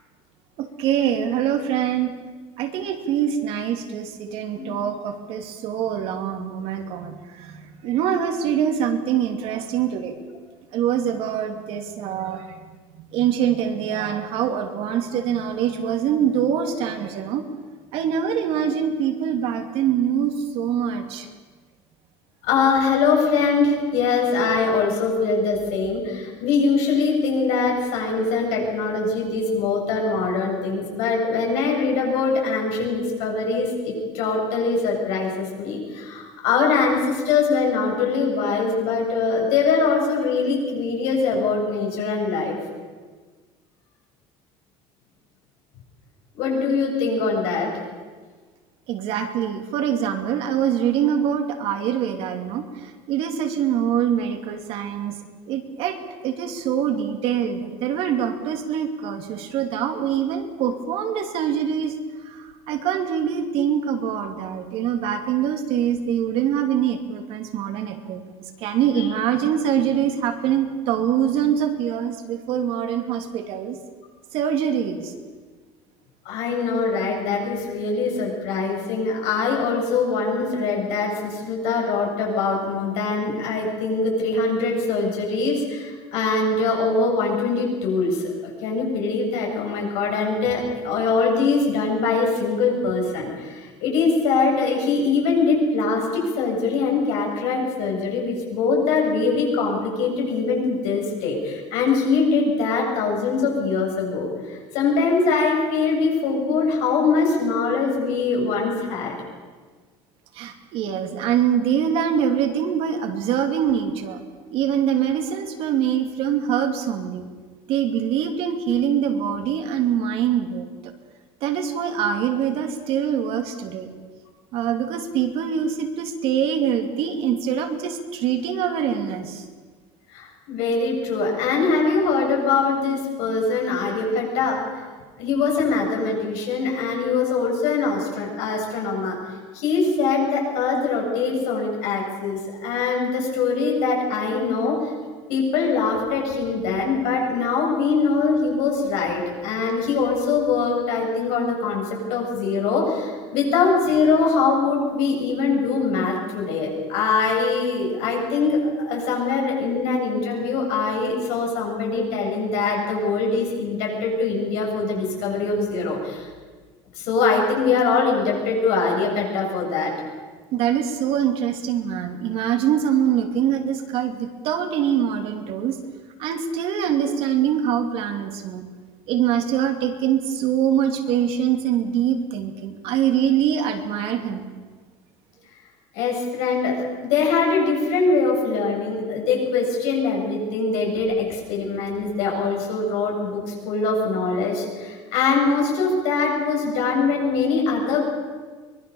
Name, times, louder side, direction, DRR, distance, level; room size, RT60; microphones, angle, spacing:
voice 1, 0.6-2.1 2.6-10.2 10.7-12.5 13.1-17.4 17.9-21.3 48.9-55.2 55.5-56.0 56.2-61.9 62.3-73.8 74.3-75.1 110.3-114.2 114.5-117.3 117.7-120.7 121.4-123.9 124.5-129.4 170.5-175.8 176.2-178.6 179.1-184.5, right 9 dB, 60° right, 5 dB, 2.7 m, -24 dB
voice 2, 22.4-42.6 46.3-47.7 69.0-69.1 76.2-109.1 130.1-134.8 135.2-139.2 139.5-144.9 145.3-166.3 167.0-169.9 185.9-198.1, left 4 dB, 75° left, 0 dB, 7.8 m, -23 dB
23.5 x 21.5 x 7.2 m, 1.4 s
cardioid pair, 155°, 11 cm